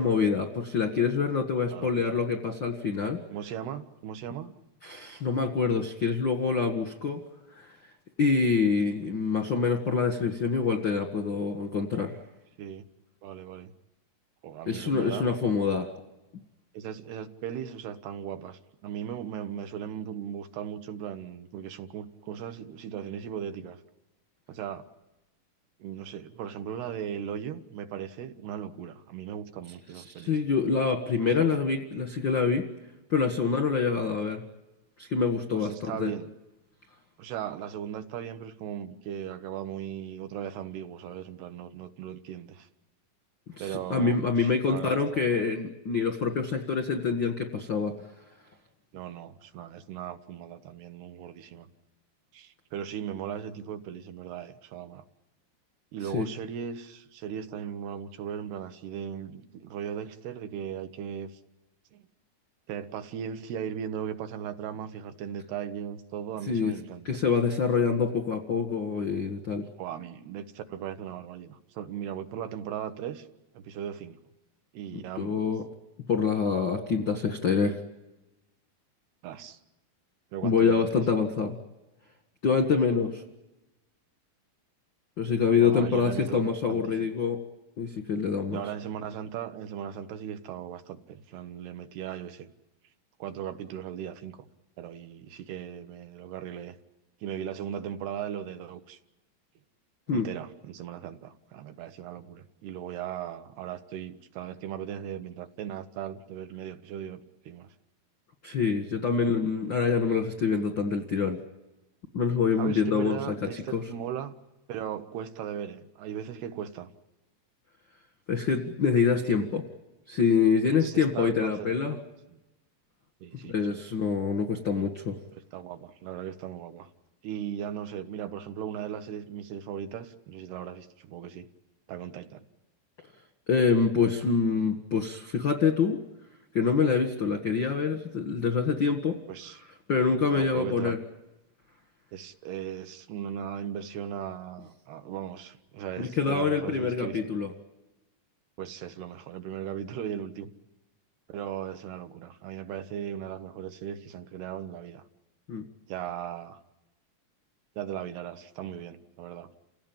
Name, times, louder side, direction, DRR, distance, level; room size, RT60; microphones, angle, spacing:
voice 1, 0.0-3.2 4.8-7.2 7.5-7.8 8.2-12.2 14.7-15.9 29.9-32.7 33.1-34.4 35.0-36.1 43.6-47.9 56.1-56.3 66.5-66.7 67.0-69.7 75.2-75.6 76.1-77.8 80.4-81.6 82.4-83.2 85.2-87.4 87.8-88.6 100.1-100.3 108.4-111.4 112.1-113.3 113.7-113.8 118.3-119.6 120.1-122.0 123.5-125.2 133.5-136.0 136.5-139.2 139.9-141.0 146.0-147.5 155.5-155.6, left 5 dB, 60° left, 5 dB, 1.2 m, -26 dB
voice 2, 1.7-2.2 3.3-4.5 12.6-12.8 13.2-13.7 14.4-15.3 16.7-23.8 24.5-24.9 25.8-30.4 31.2-31.5 35.5-36.3 37.2-42.7 43.6-45.4 48.9-51.7 52.3-55.0 55.9-61.4 61.9-62.0 62.7-67.2 69.8-73.3 73.5-74.2 74.7-75.5 79.2-79.6 80.3-81.0 85.6-86.4 86.7-87.1 88.5-92.5 93.2-94.4 94.8-96.8 97.2-99.0 100.1-107.7 112.6-114.3 114.7-116.9 120.7-122.1 123.2-123.7 125.3-126.9 127.2-131.5 131.9-132.5 139.3-139.6 140.3-141.0 142.1-147.2 148.6-150.5 151.3-155.0 155.9-156.6 157.8-159.6, right 9 dB, 75° right, 9 dB, 3.1 m, -38 dB
29.0 x 17.5 x 9.0 m, 1.0 s
omnidirectional pair, 4.7 m